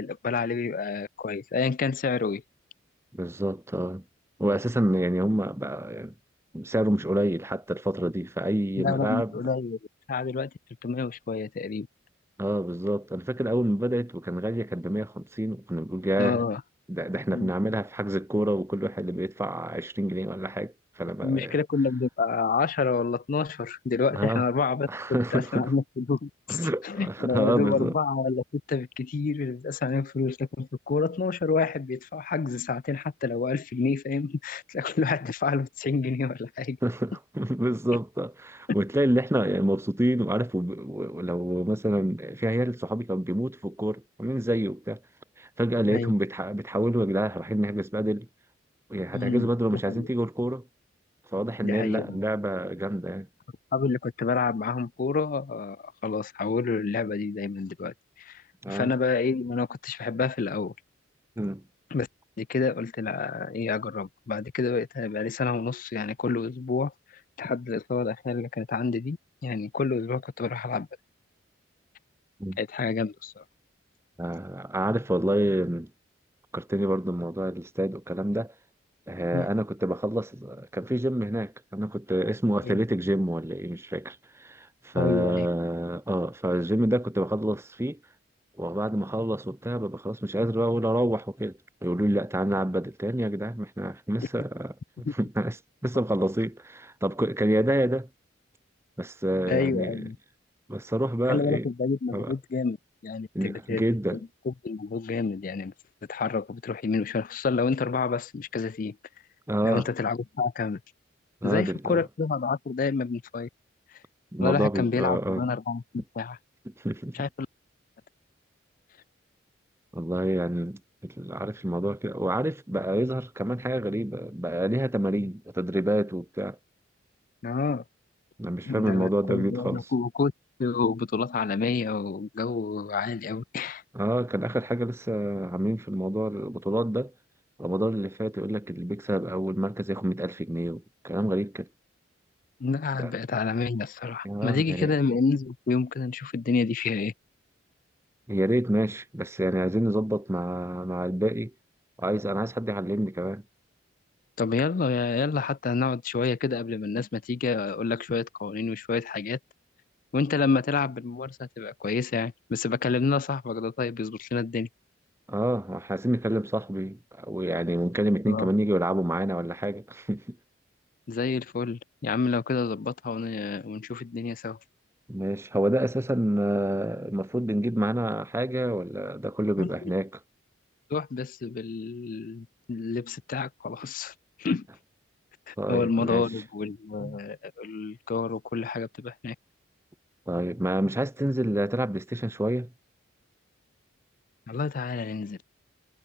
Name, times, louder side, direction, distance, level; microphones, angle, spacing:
voice 1, 0.0-2.4 8.8-9.8 10.1-10.5 10.8-11.9 16.2-16.6 17.3-17.5 21.2-36.8 45.9-46.1 49.1-50.1 51.6-52.2 53.7-58.4 58.7-60.7 61.9-62.1 62.4-66.9 67.4-70.9 72.6-73.4 79.3-79.5 82.6-82.8 84.9-85.5 94.2-94.3 95.1-95.2 99.5-100.2 101.3-102.8 103.0-103.8 104.1-104.2 104.5-105.7 106.1-109.0 109.6-110.8 111.4-113.5 114.4-116.4 117.1-117.5 127.4-127.8 128.6-130.3 130.6-133.8 142.6-147.1 154.4-159.4 160.1-164.7 168.3-168.5 171.1-174.6 179.6-179.9 180.9-184.1 184.4-184.7 185.5-189.4 194.5-195.4, left 4 dB, 40° left, 0.3 m, -28 dB
voice 2, 3.1-4.0 4.4-6.1 6.5-9.3 12.4-16.4 16.9-21.5 24.1-24.4 24.9-25.7 26.5-27.9 36.8-45.0 45.4-48.3 48.9-50.6 51.3-53.3 58.6-58.9 61.4-61.6 72.4-72.6 74.2-75.9 76.5-78.5 79.1-88.0 88.6-95.5 95.8-98.1 99.0-100.0 100.7-101.7 102.1-102.3 103.3-104.2 109.5-109.9 111.4-112.0 114.3-115.4 116.8-117.1 119.9-126.6 128.4-129.8 133.9-137.1 137.6-141.7 143.0-143.1 144.2-144.9 148.3-151.5 152.0-153.4 165.3-170.4 175.1-180.1 185.6-186.2 187.0-187.2 190.3-192.7, right 1 dB, 15° right, 1.0 m, -28 dB
head